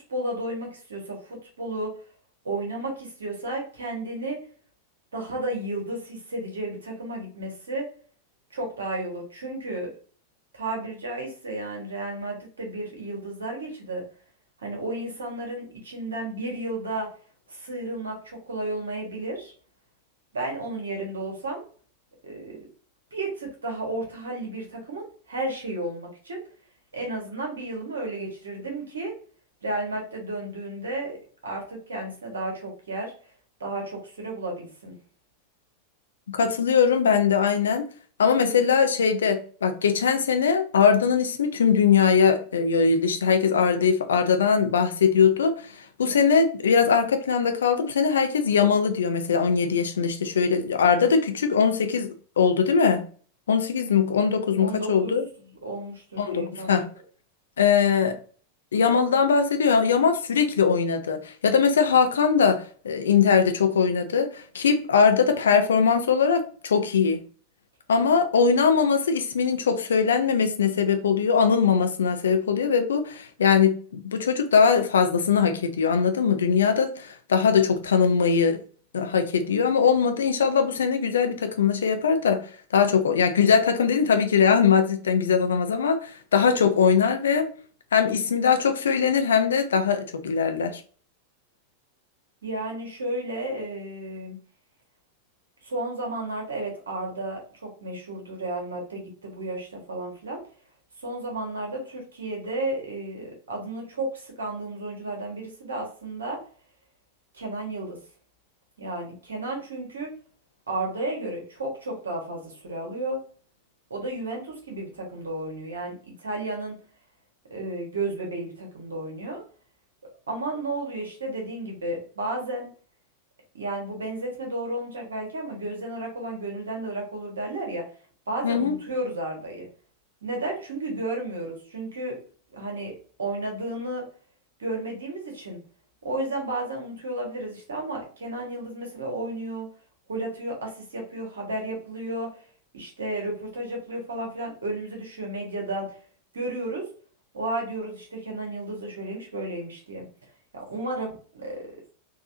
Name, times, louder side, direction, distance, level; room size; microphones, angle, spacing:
voice 1, 0.0-1.9 2.4-4.4 5.1-7.9 8.5-9.9 10.5-14.0 14.6-17.1 17.5-19.5 20.3-21.6 22.2-22.6 23.1-26.4 26.9-29.1 29.6-31.2 31.4-33.1 33.6-35.0 54.6-55.2 55.6-56.8 92.4-94.4 95.6-100.4 101.0-106.4 107.3-108.0 108.8-110.1 110.7-113.2 113.9-115.9 116.2-116.8 117.5-119.4 120.3-122.7 123.5-127.8 128.3-129.7 130.2-132.2 132.5-134.0 134.6-135.6 136.0-139.7 140.1-142.3 142.7-145.9 146.3-146.9 147.3-150.1 150.5-151.7, right 2 dB, 70° right, 1.3 m, -32 dB
voice 2, 36.3-37.9 38.2-45.7 46.0-53.0 53.5-55.2 56.2-56.9 57.6-58.2 58.7-67.2 67.9-78.6 78.9-82.5 82.7-87.5 87.9-90.8 128.4-128.8, left 6 dB, 65° left, 0.5 m, -21 dB
4.0 x 2.7 x 2.6 m
figure-of-eight pair, 90°, 0 cm